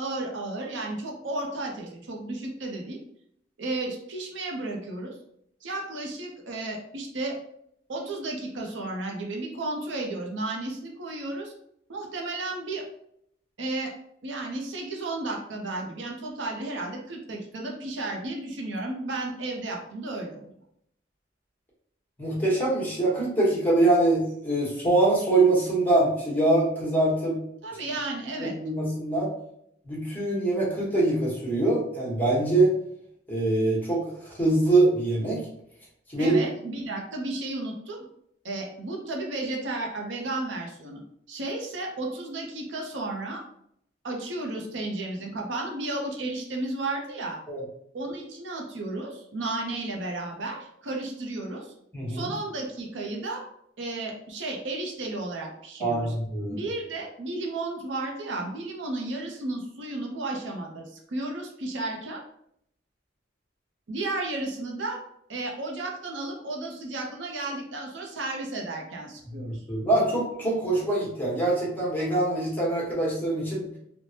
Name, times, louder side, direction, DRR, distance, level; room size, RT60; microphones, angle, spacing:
voice 1, 0.0-3.0 3.6-5.2 5.6-7.4 7.9-11.5 11.9-12.8 13.6-13.9 14.2-20.5 27.6-28.5 36.2-38.0 38.4-41.0 41.3-43.4 44.0-47.4 47.9-51.7 52.1-53.4 53.8-56.1 56.5-62.2 63.9-65.0 65.3-69.6, right 2 dB, 75° right, 1 dB, 0.6 m, -33 dB
voice 2, 22.2-27.4 28.4-29.3 29.9-32.7 33.3-35.4 36.1-36.4 47.5-47.6 51.9-52.3 55.8-56.6 69.3-73.7, right 2 dB, 10° left, -5 dB, 1.0 m, -24 dB
3.2 x 2.1 x 2.7 m, 0.72 s
head